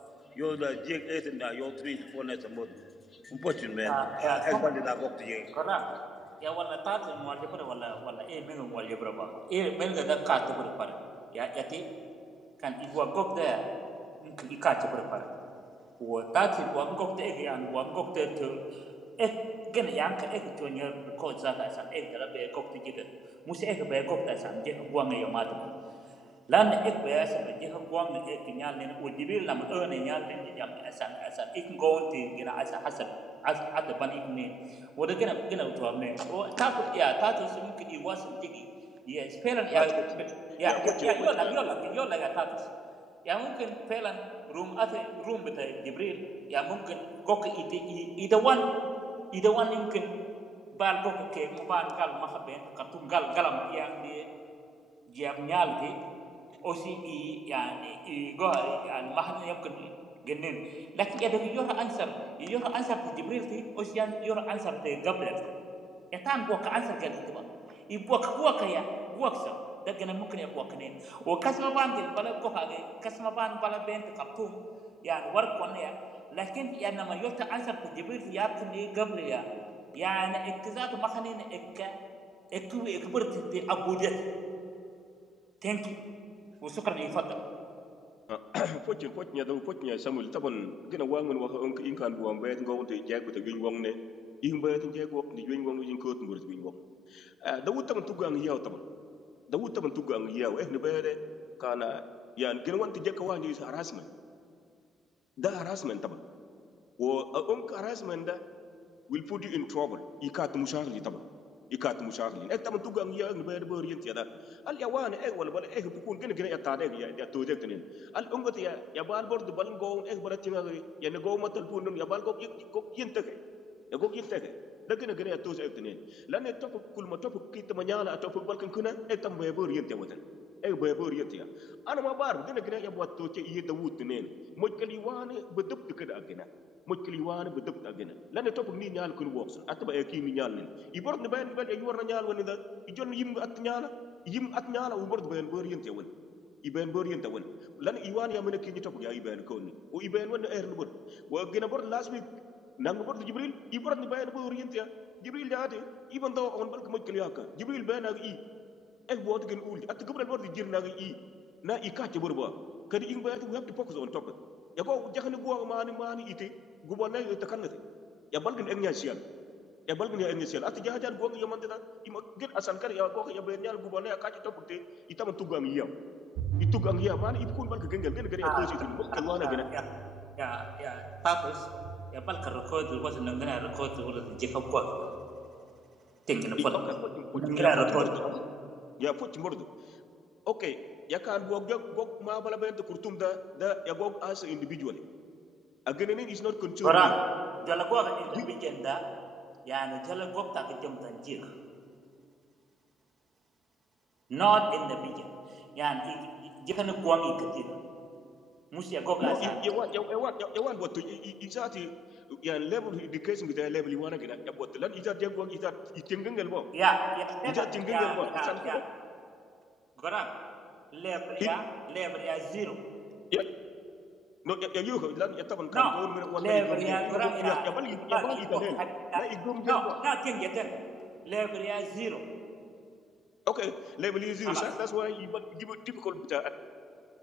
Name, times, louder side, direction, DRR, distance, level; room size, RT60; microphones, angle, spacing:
voice 1, 0.4-2.8 3.1-5.6 6.9-7.7, left 3 dB, 30° left, 11 dB, 0.9 m, -35 dB
voice 2, 3.8-4.4 5.6-5.8 6.4-10.9 11.3-11.8 12.6-13.7 14.2-15.3 16.0-18.8 19.2-19.3 19.7-23.0 23.5-25.5 26.5-33.1 33.4-34.5 35.0-38.6 39.1-39.9 40.2-40.3 40.6-42.5 43.2-44.2 44.5-46.1 46.5-48.7 49.3-50.1 50.8-54.2 55.1-55.9 56.6-59.9 60.2-62.1 62.4-65.3 66.1-67.4 67.9-69.6 69.9-74.6 75.0-75.9 76.3-79.4 79.9-81.9 82.5-84.1 85.6-85.9 86.6-87.3 178.4-178.6 179.1-179.8 180.4-181.6 182.1-185.1 186.3-186.7 187.3-188.1 196.8-197.1 197.6-199.0 199.7-201.5 204.3-205.1 205.8-206.2 206.6-207.6 208.7-209.5 216.7-217.5 217.9-218.8 220.0-220.3 220.9-221.6 221.9-222.7 225.7-225.9 226.4-227.6 228.1-228.2 228.5-228.6 229.1-229.2 229.6-230.7 231.2-232.2 234.5-234.6, right 5 dB, 55° right, 6 dB, 1.6 m, -31 dB
voice 3, 40.7-41.1 41.4-41.5 88.3-93.9 94.4-96.7 97.1-98.8 99.5-101.2 101.6-102.0 102.4-104.0 105.4-106.2 107.0-108.4 109.1-111.2 111.7-123.3 123.9-124.5 124.9-130.1 130.6-134.3 134.6-136.5 136.9-140.7 140.9-142.6 142.9-143.9 144.3-146.1 146.6-147.5 147.8-152.2 152.8-154.9 155.2-155.8 156.1-158.4 159.1-161.1 161.6-162.5 162.9-164.2 164.8-166.5 166.8-167.8 168.3-169.2 169.9-171.8 172.0-174.8 175.2-175.9 176.7-179.6 186.9-187.0 187.3-188.4 189.0-189.7 190.5-190.8 191.1-195.0 195.9-197.1 198.3-198.5 209.2-211.9 212.4-215.8 216.1-216.7 217.4-218.8 221.4-221.5 223.3-223.4 224.4-228.8 229.1-230.0 233.5-236.5, left 8 dB, 75° left, 11 dB, 0.6 m, -34 dB
sound 1, 176.3-184.8, right 7 dB, 90° right, 0.6 m, -37 dB
11.5 x 10.0 x 9.1 m, 2.3 s
cardioid pair, 90°, 0 cm